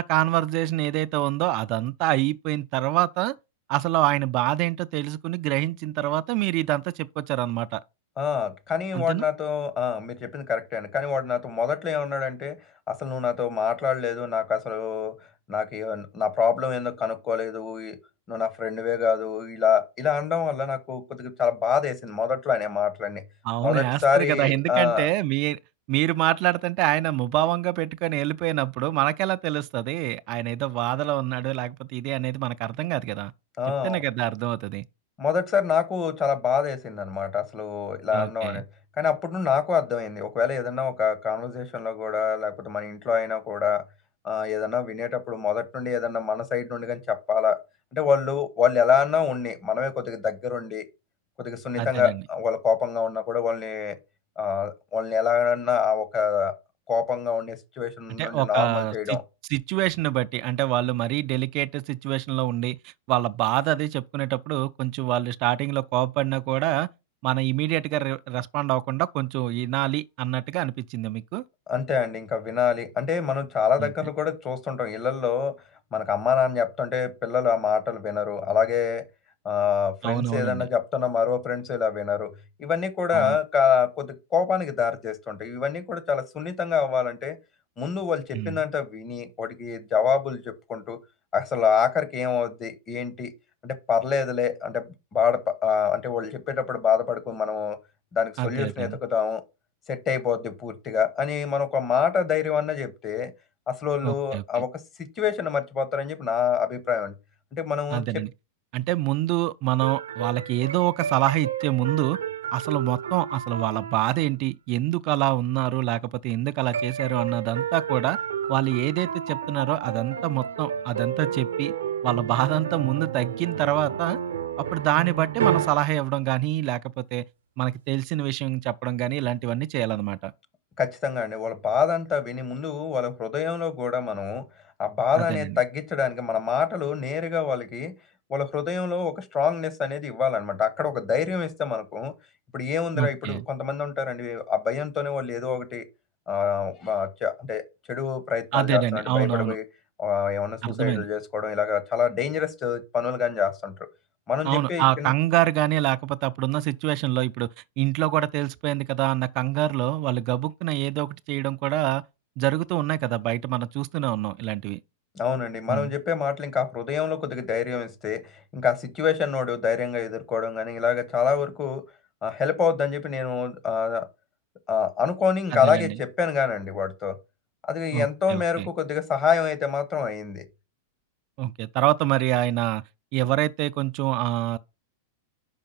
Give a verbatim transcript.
Conversation ఏదైతే ఉందో అదంతా అయిపోయిన తర్వాత, అసలు ఆయన బాధేంటో తెలుసుకొని, గ్రహించిన తర్వాత మీరిదంతా చెప్పుకొచ్చారనమాట. ఆ! కానీ వాడు అంతేనా? నాతో ఆ! మీరు చెప్పింది కరెక్టే అండి. కానీ వాడు నాతో మొదట్లో ఏమన్నాడంటే, "అసలు నువ్వు నాతో మాట్లాడలేదు. నాకసలు నాకు ఎ నా ప్రాబ్లమ్ ఏందో కనుక్కోలేదు. ఈ నువ్వు నా ఫ్రెండ్‌వే గాదు." ఇలా ఇలా అనడం వల్ల నాకు కొద్దిగా చాలా బాధేసింది మొదట్లో ఆయన మాటలన్నీ. అవును. ఏస్తది మొదటిసారి కదా! ఆ! ఎందుకంటే మీ మీరు మాట్లాడుతుంటే ఆయన ముభావంగా పెట్టుకొని ఎళ్ళిపోయినప్పుడు మనకెలా తెలుస్తది? ఆయనేదో బాధలో ఉన్నాడు, లేకపోతే ఇది అనేది మనకర్థం కాదు కదా! చెప్తేనే ఆ! కదా అర్థమవుతది. మొదటిసారి నాకు చాలా బాధేసిందనమాట. అసలు ఇలా అనడం ఓకే. అనేది. కానీ అప్పుడు నుండి నాకు అర్థమైంది. ఒకవేళ ఏదన్నా ఒక కాన్వర్జేషన్‌లో గూడా లేకపోతే మన ఇంట్లో అయినా కూడా ఆహ్, ఏదన్నా వినేటప్పుడు మొదటి నుండి ఏదన్నా మన సైడ్ నుండి గాని చెప్పాలా? అంటే వాళ్ళు వాళ్ళు ఎలా అన్నా ఉన్ని మనమే కొద్దిగా దగ్గరుండి, కొద్దిగా సున్నితంగా అదేలెండి. ఆహ్, వాళ్ళు కోపంగా ఉన్నా కూడా వాళ్ళని ఆహ్, వాళ్ళని ఎలాగన్నా ఆ ఒక కోపంగా ఉండే సిట్యుయేషన్ అంటే నుండి ఒక నార్మల్ సి చేయడం. సిట్యుయేషన్‌ని బట్టి అంటే వాళ్ళు మరీ డెలికేట్ సిట్యుయేషన్‌లో ఉండి, వాళ్ళ బాధ అది చెప్పుకునేటప్పుడు కొంచెం వాళ్ళు స్టార్టింగ్‌లో కోపపడినా కూడా, మనం ఇమ్మీడియేట్‌గా రె రెస్పాండ్ అవ్వకుండా కొంచెం ఇనాలి అన్నట్టుగా అనిపిచ్చిందా మీకు? అంతే అండి. ఇంకా వినాలి. అంటే మనం చాలా ఓకే. దగ్గరలో కూడా చూస్తుంటాం. ఇళ్లల్లో మనకు అమ్మా, నాన్న చెప్తుంటే పిల్లలు ఆ మాటలు వినరు. అలాగే ఆహ్, ఫ్రెండ్స్ ఏదన్నా అవునవునండి. చెప్తున్నా మరో ఫ్రెండ్స్ ఇలా వినరు. ఇవన్నీ కూడా అవును. కా కొద్ది కోపానికి దారి చేస్తుంటాయి. ఇవన్నీ కూడా చాలా సున్నితంగా అవ్వాలంటే ముందు వాళ్ళు హ్మ్. చెప్పిందంతా విని, వాటికి జవాబులు చెప్పుకుంటూ అసలు ఆఖరికి ఏమవుద్ది? ఏంటి? అంటే పర్లేదులే అంటే బాధ ప ఆహ్, అంటే వాళ్ళు చెప్పేటప్పుడు బాధపడకు మనం దానికి అదే. సొల్యూషన్ అదేండి. ఎతుకుదాము. సెట్ అయిపోద్ది పూర్తిగా అని మనం ఒక మాట ధైర్యం అన్నా చెప్తే, అసలోళ్ళు ఓకే. ఆ ఓకే. ఒక సిట్యుయేషన్ మర్చిపోతారని చెప్పి నా అభిప్రాయం అండి. అంటే మనం చెప్ అదేనండి. అంటే ముందు మనం వాళ్ళకి ఏదో ఒక సలహా ఇచ్చే ముందు, అసలు మొత్తం అసలు వాళ్ళ బాధేంటి? ఎందుకలా ఉన్నారు? లేకపోతే ఎందుకలా చేశారు? అన్నదంతా కూడా వాళ్ళు ఏదైతే చెప్తున్నారో అదంతా మొత్తం అదంతా చెప్పి, వాళ్ళ బాధంతా ముందు తగ్గిన తర్వాత, అప్పుడు దాన్ని బట్టి మనం సలహా ఇవ్వడం గానీ, లేకపోతే మనకి తెలిసిన విషయం చెప్పడం గానీ, ఇలాంటివన్నీ చేయాలనమాట. ఖచ్చితంగా అండి. వాళ్ళ బాధంతా విని ముందు వాళ్ళ హృదయంలో గూడా మనం ఆ బాధ అనేది అదేనండి. తగ్గించడానికి మన మాటలు నేరుగా వాళ్ళకి వాళ్ళ హృదయంలో ఒక స్ట్రాంగ్‌నెస్ అనేది ఇవ్వాలన్నమాట. అక్కడ ఒక ధైర్యం ఇస్తే మనకు ఇప్పుడు ఏముందిరా ఇప్పుడు ఓకే. కొంతమంది ఉంటారండి. ఆ భయంతోనే వాళ్ళు ఏదో ఒకటి ఆహ్, మ చ అంటే చెడు ప్రయత్నాలు అదేనండి. చేస్తున్నట్టు అవునవును. భయపడిపోయి ఆహ్, ఏమన్నా సూసైడ్‌లు అర్థమైంది. చేసుకోవడం ఇలాగ చాలా డేంజరస్ పనులు గాని చేస్తుంటారు. మనం అవును. చెప్పే ఆ చిన్న కంగారు గాని, లేకపోతే అప్పుడున్న సిట్యుయేషన్‌లో ఇప్పుడు ఇంట్లో కూడా తెలిసిపోయింది కదా! అన్న కంగారులో వాళ్ళు గబుక్కున ఏదో ఒకటి చేయడం కూడా జరుగుతూ ఉన్నాయి కదా! బయట మనం చూస్తూనే ఉన్నాం ఇలాంటివి. అవునండి. మనం హ్మ్. జెప్పే మాటలు ఇంకా ఆ హృదయంలో కొద్దిగా ధైర్యం ఇస్తే, ఇంకా ఆ సిట్యుయేషనోడు ధైర్యంగా ఎదుర్కోవడం గాని, ఇలాగ చాలా వరకు ఆహ్, హెల్ప్ అవుద్దని జెప్పి నేను ఆహ్, ఆహ్, అనుకోని ఇంక అలాగే అదేలెండి. చెప్పాను గానండి వాడితో. అది ఎంతో ఓకే. ఓకే. మేరకు కొద్దిగా సహాయం అయితే మాత్రం అయింది. ఓకే. తర్వాత మరి ఆయన ఎవరైతే కొంచెం ఆహ్,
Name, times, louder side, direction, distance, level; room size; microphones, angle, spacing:
voice 1, 0.0-3.3 3.7-7.8 8.9-9.2 23.5-25.6 25.9-33.3 33.8-34.9 38.1-38.6 51.8-52.2 58.2-59.2 59.5-66.9 67.2-71.4 73.8-73.9 80.0-80.7 83.1-83.4 88.3-88.6 98.4-99.0 104.0-104.6 107.9-108.3 108.7-112.2 112.5-118.2 118.5-121.7 122.0-124.2 124.6-127.2 127.6-130.3 135.2-135.6 143.0-143.4 148.5-149.6 150.6-151.0 154.4-157.5 157.8-162.0 162.4-164.8 165.7-165.9 175.5-176.0 177.9-178.7 181.4-182.8 183.1-184.6, right 16 dB, 45° right, 0.3 m, -26 dB
voice 2, 8.2-12.6 12.9-15.2 15.5-18.0 18.3-23.2 23.6-25.1 33.6-34.0 35.2-38.6 39.0-43.8 44.2-47.6 47.9-50.9 51.4-54.0 54.4-56.5 56.9-59.2 71.7-75.5 75.9-79.0 79.4-82.3 82.6-87.4 87.8-91.0 91.3-93.3 93.6-97.8 98.1-99.4 99.9-103.3 103.7-107.1 107.5-108.2 130.8-134.4 134.8-137.9 138.3-142.1 142.5-145.9 146.3-149.6 150.0-153.9 154.3-155.1 165.1-168.2 168.5-171.8 172.2-174.1 174.7-177.2 177.6-180.4, left 7 dB, 30° left, 1.1 m, -26 dB
sound 1, 109.8-114.4 116.7-126.0, right 9 dB, 85° right, 0.7 m, -31 dB
5.5 x 5.1 x 5.4 m
hypercardioid pair, 120°, 0 cm